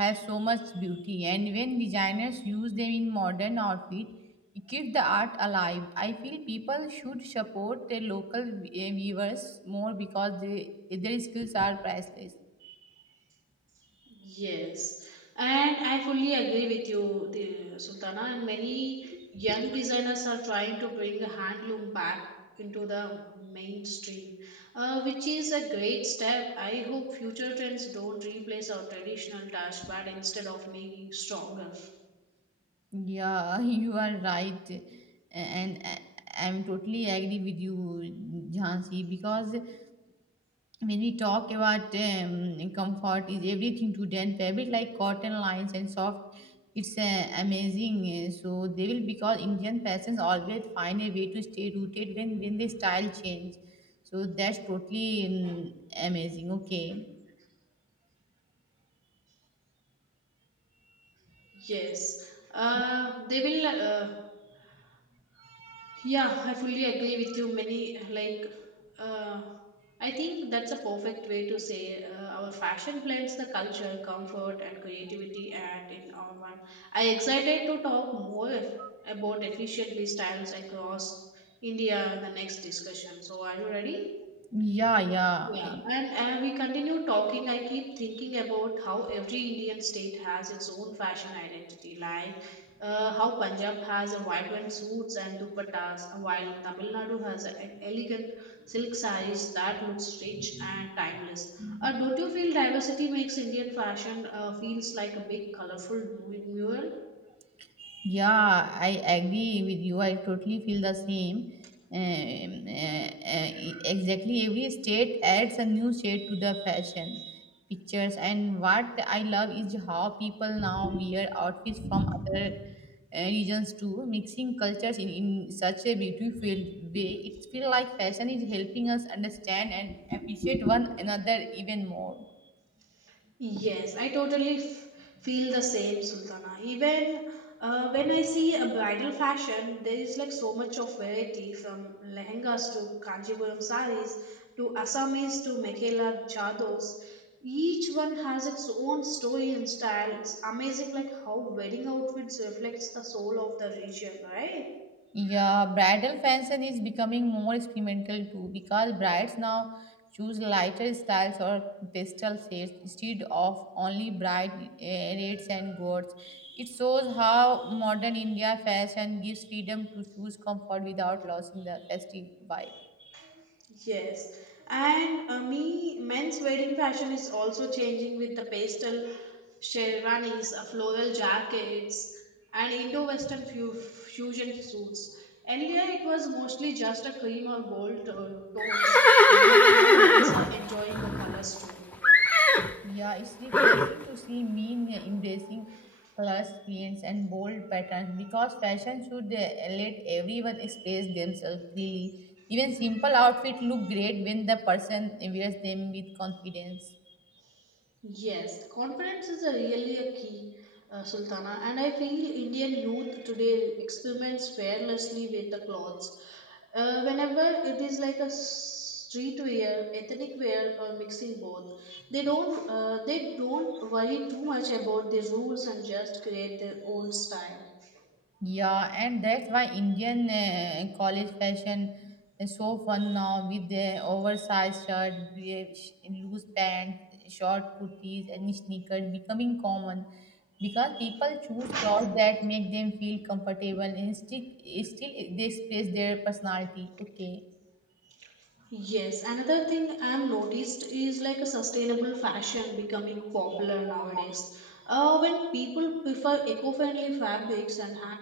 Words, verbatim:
have so much beauty, and when designers use them in modern outfit, it keeps the art alive. I feel people should support their local we- weavers more because they, their skills are priceless. Yeah, you are right, and I- I'm totally agree with you, Jhansi, because when we talk about um, comfort is everything to then fabric like cotton lines and soft, it's uh, amazing. Uh, so they will, because Indian fashions always find a way to stay rooted when when the style change. So that's totally um, amazing. Okay. Yeah, yeah. Yeah, and uh, we continue talking. I keep thinking about how every Indian state has its own fashion identity, like uh, how Punjab has a vibrant suits and dupattas, uh, while Tamil Nadu has a, an elegant silk sarees that looks rich and timeless. Uh, don't you feel diversity makes Indian fashion uh, feels like a big colorful mu- mural? Yeah, I agree with you. I totally feel the same. Um, uh, uh, exactly, every state adds a new shade to the fashion pictures, and what I love is how people now wear outfits from other uh, regions too, mixing cultures in, in such a beautiful way. It feels like fashion is helping us understand and appreciate one another even more. Yes, I totally f- feel the same, Sultana. Even uh, when I see a bridal fashion, there is like so much of variety from lehengas to Kanjipuram saris to Assamese to Mekela chados. Each one has its own story and style. It's amazing like how wedding outfits reflects the soul of the region, right? Yeah, bridal fashion is becoming more experimental too because brides now choose lighter styles or pastel shades instead of only bright uh, reds and golds. It shows how modern India fashion gives freedom to choose comfort without losing the festive vibe. Yes, and uh, me men's wedding fashion is also changing with the pastel sherwanis, uh, floral jackets, and Indo-Western fu- fusion suits. Earlier, it was mostly just a cream or gold uh, tones, but now girls are enjoying the colors too. Yeah, it's refreshing to see men embracing colors, prints, and bold patterns because fashion should uh, let everyone express themselves freely. Even simple outfits look great when the person wears them with confidence. Yes, confidence is a really a key, uh, Sultana, and I feel Indian youth today experiments fearlessly with the clothes. Uh, whenever it is like a street wear, ethnic wear, or mixing both, they don't uh, they don't worry too much about the rules and just create their own style. Yeah, and that's why Indian uh, college fashion is so fun now with the oversized shirt, brave sh- loose pants, short kurtis, and sneakers becoming common because people choose clothes that make them feel comfortable and still, still they express their personality. Okay. Yes, another thing I'm noticed is like a sustainable fashion becoming popular nowadays. Uh, when people prefer eco-friendly fabrics and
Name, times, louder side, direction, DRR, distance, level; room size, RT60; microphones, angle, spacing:
voice 1, 0.0-4.1 4.7-12.3 19.1-19.2 32.9-35.0 35.3-36.0 36.3-39.8 40.8-53.5 54.1-57.0 65.4-66.1 78.8-78.9 84.5-85.8 100.4-100.9 101.6-101.9 107.8-111.5 111.9-117.4 117.9-122.5 123.1-132.2 155.1-159.7 160.2-161.6 161.9-173.2 192.8-195.8 196.2-202.1 202.5-206.8 221.9-222.0 223.6-223.7 228.4-232.1 232.4-236.9 237.2-240.0 240.6-247.4 254.1-254.2, right 2 dB, 30° right, 10 dB, 1.5 m, -30 dB
voice 2, 14.2-22.2 22.6-31.9 61.5-64.2 66.0-68.6 69.0-69.5 70.0-78.7 79.0-84.1 85.5-106.9 121.8-122.4 133.4-154.6 173.1-173.3 173.7-179.3 179.6-182.1 182.5-189.0 189.3-191.8 192.2-192.3 208.0-210.4 210.9-227.6 241.6-241.9 248.2-248.3 248.7-258.1, right 2 dB, 75° right, -3 dB, 3.1 m, -31 dB
Livestock farm animals working animals, 188.6-191.7 192.0-192.7 193.5-193.9, left 2 dB, 10° left, 0.6 m, -19 dB
25.0 x 16.0 x 7.2 m, 1.1 s
head